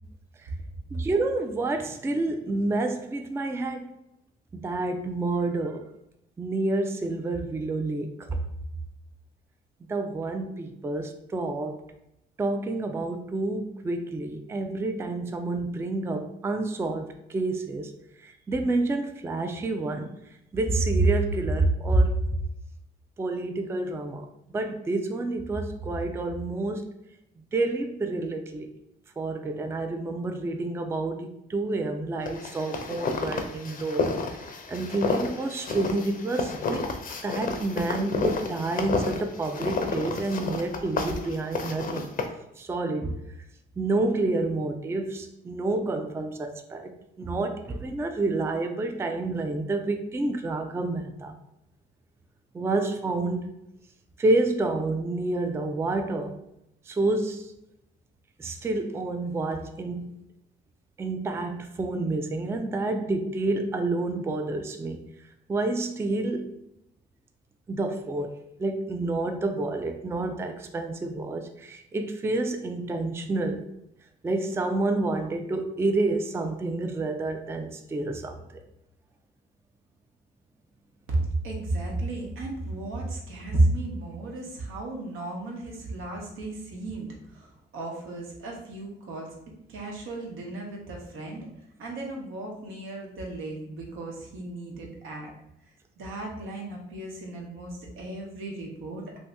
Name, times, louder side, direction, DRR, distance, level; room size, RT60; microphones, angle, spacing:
voice 1, 0.9-3.9 4.5-5.9 6.4-8.4 9.9-11.8 12.4-17.9 18.2-20.1 20.5-22.2 23.2-24.3 24.5-26.9 27.5-28.7 29.2-34.1 34.4-36.9 37.2-42.1 42.6-43.1 43.8-51.3 52.5-53.6 54.2-56.4 56.9-57.5 58.4-60.2 61.0-65.1 65.5-66.5 67.7-68.3 68.6-73.6 74.2-78.4, right 2 dB, 15° right, 6 dB, 0.3 m, -28 dB
sound 1, 32.3-42.2, left 3 dB, 45° left, 0.5 m, -31 dB
voice 2, 81.1-89.3 89.7-91.4 91.8-95.3 96.0-99.2, right 2 dB, 85° right, -1 dB, 0.9 m, -33 dB
2.7 x 2.6 x 3.4 m, 0.84 s
cardioid pair, 90°, 20 cm